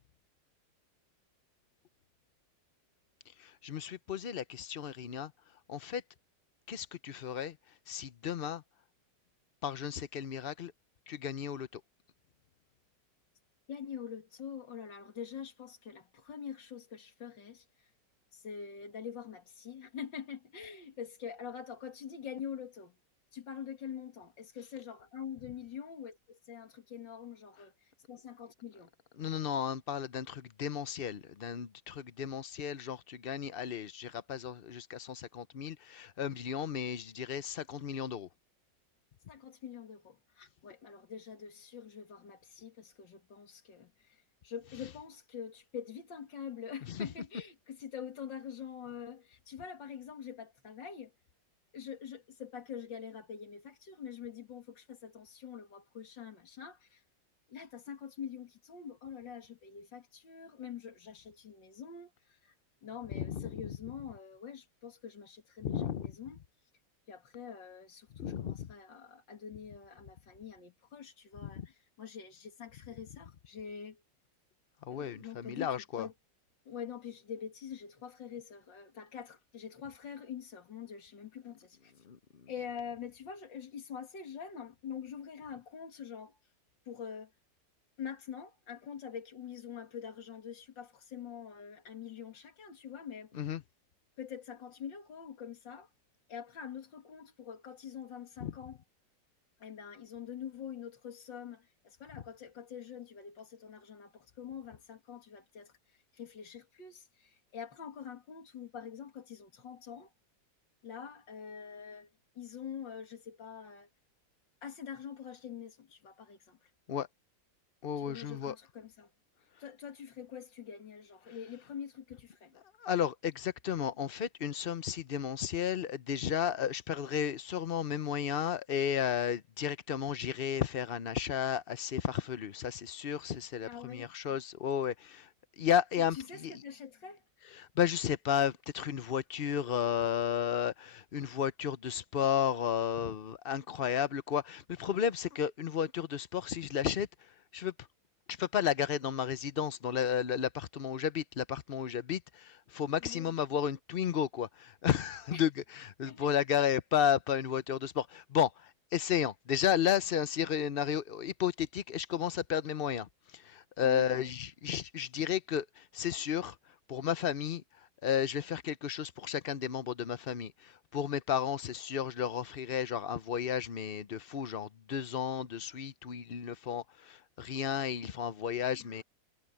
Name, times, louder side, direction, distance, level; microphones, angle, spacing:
voice 1, 3.4-5.3 5.7-6.0 6.7-7.6 7.9-8.6 9.6-10.7 11.1-11.8 29.2-38.3 63.1-63.5 65.6-66.1 68.2-68.7 71.4-71.7 74.8-76.1 82.0-82.5 93.3-93.6 98.4-98.5 116.9-117.1 117.8-118.5 122.8-135.3 135.6-136.5 137.6-147.1 147.5-147.7 148.3-166.6 166.9-167.6 168.0-179.0, left 9 dB, 60° left, 0.6 m, -33 dB
voice 2, 13.7-17.9 18.3-22.9 23.3-28.9 39.3-51.1 51.7-57.0 57.5-62.5 62.8-66.4 67.1-74.0 74.9-76.1 76.7-82.0 82.5-86.4 86.9-87.3 88.0-93.4 94.2-95.9 96.3-98.8 99.6-110.1 110.8-113.9 114.6-116.7 118.0-119.1 119.6-122.5 133.6-134.1 136.1-137.2 153.0-153.3 155.3-155.4 156.0-156.3 163.8-164.3 178.7-179.0, left 7 dB, 85° left, 2.9 m, -45 dB
omnidirectional pair, 1.9 m